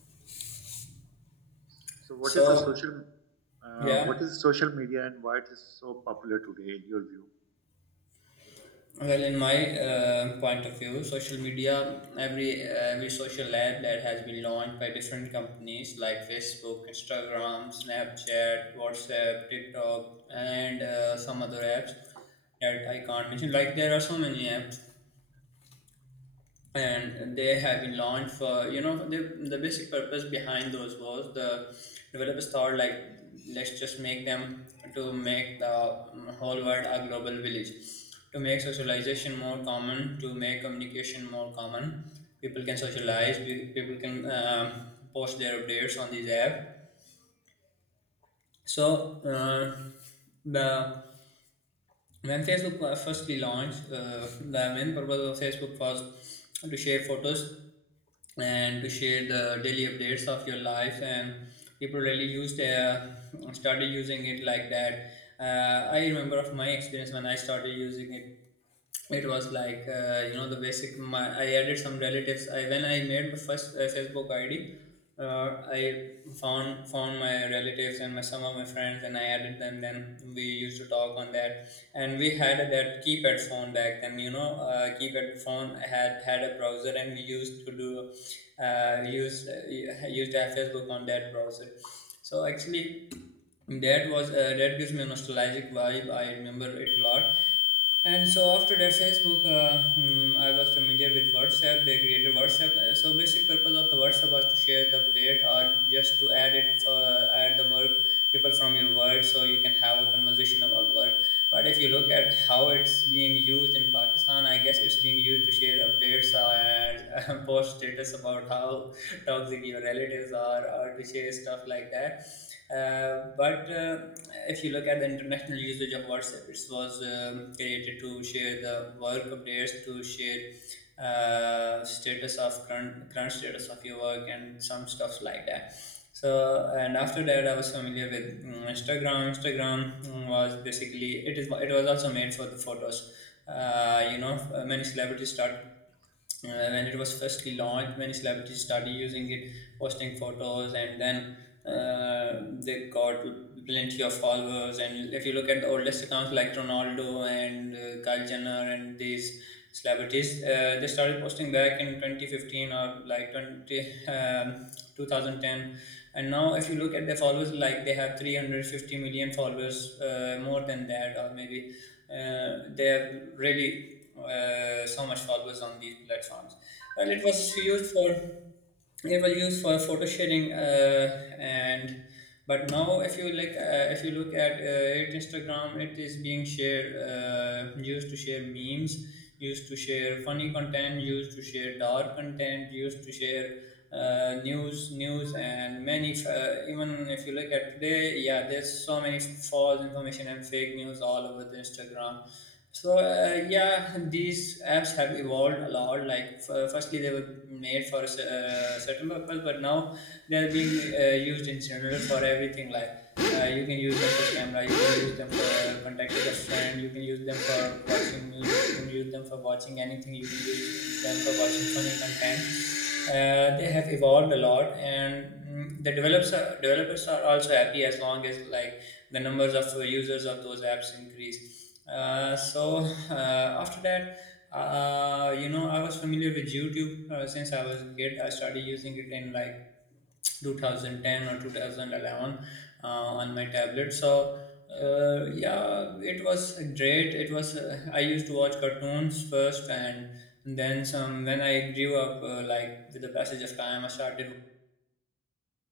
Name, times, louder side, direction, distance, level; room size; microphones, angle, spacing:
voice 1, 0.3-0.9 2.2-2.6 3.8-4.1 8.4-20.0 20.3-21.9 22.6-24.6 26.7-34.5 34.8-41.9 42.4-44.7 45.1-46.6 48.7-49.8 50.4-51.0 52.2-57.4 58.4-68.2 69.1-74.6 75.2-76.0 76.2-92.1 92.3-92.9 93.7-97.5 98.0-145.6 146.4-164.6 165.0-173.8 174.1-178.2 179.0-212.9 213.3-239.5 240.2-244.4 244.7-254.3, left 3 dB, 30° left, 1.4 m, -31 dB
voice 2, 2.1-3.0 3.6-7.2 22.2-22.3 176.8-177.0 195.3-195.4, right 8 dB, 85° right, 0.3 m, -32 dB
sound 1, 96.9-116.9, left 22 dB, 90° left, 0.8 m, -25 dB
sound 2, 208.5-208.8 210.5-210.9 211.9-212.2 213.2-213.4 213.9-215.7 216.1-216.7 217.3-218.1 218.4-218.8 220.2-223.1, left 4 dB, 60° left, 1.6 m, -30 dB
14.5 x 7.6 x 2.7 m
head